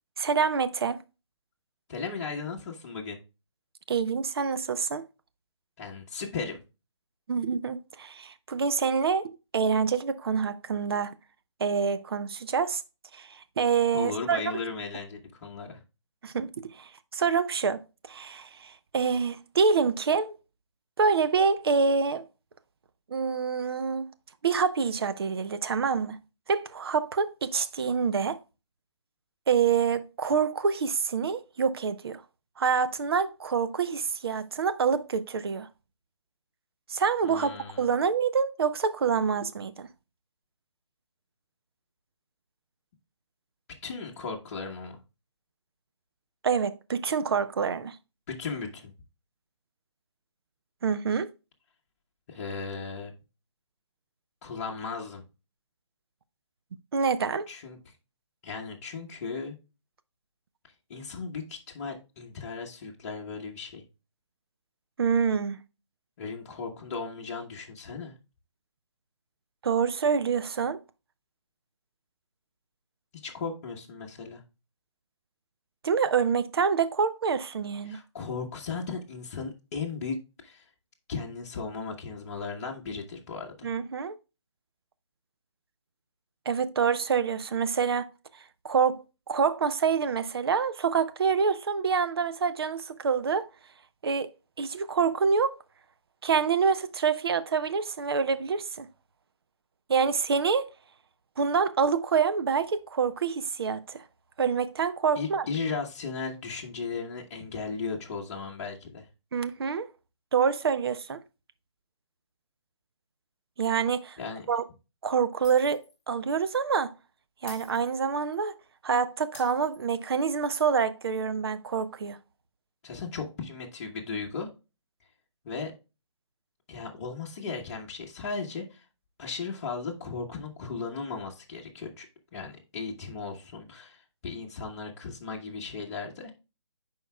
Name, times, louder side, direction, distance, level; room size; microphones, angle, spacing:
voice 1, 0.2-1.0 3.9-5.0 7.3-11.1 11.6-12.8 13.1-14.4 16.2-20.3 21.0-22.2 23.1-24.1 24.4-26.2 26.5-28.4 29.5-32.2 32.6-35.7 36.9-37.5 37.8-39.9 46.4-48.0 50.8-51.3 56.9-57.4 65.0-65.6 69.6-70.8 75.8-78.0 83.6-84.2 86.5-88.1 88.6-93.5 94.0-94.3 94.6-95.6 96.2-98.9 99.9-100.7 101.4-104.0 104.4-105.5 109.3-109.9 110.3-111.2 113.6-114.2 114.5-114.6 115.0-116.9 117.4-118.5 118.8-122.2, right 6 dB, 55° right, 0.7 m, -26 dB
voice 2, 1.9-3.2 5.8-6.6 13.9-15.8 37.2-37.9 43.8-45.0 48.3-48.9 52.3-53.1 54.4-55.2 57.5-57.8 58.4-59.5 60.9-63.8 66.2-68.1 73.2-74.4 77.9-80.1 80.4-80.6 81.1-83.7 105.2-109.0 114.2-114.5 122.8-124.5 125.4-125.7 126.7-128.8 129.2-132.1 132.3-136.3, left 4 dB, 30° left, 1.2 m, -36 dB
Shatter, 115.4-116.0 116.3-116.5 117.5-118.5 119.3-120.4, left 3 dB, 10° left, 1.6 m, -50 dB
11.0 x 4.7 x 2.2 m
hypercardioid pair, 160°, 15 cm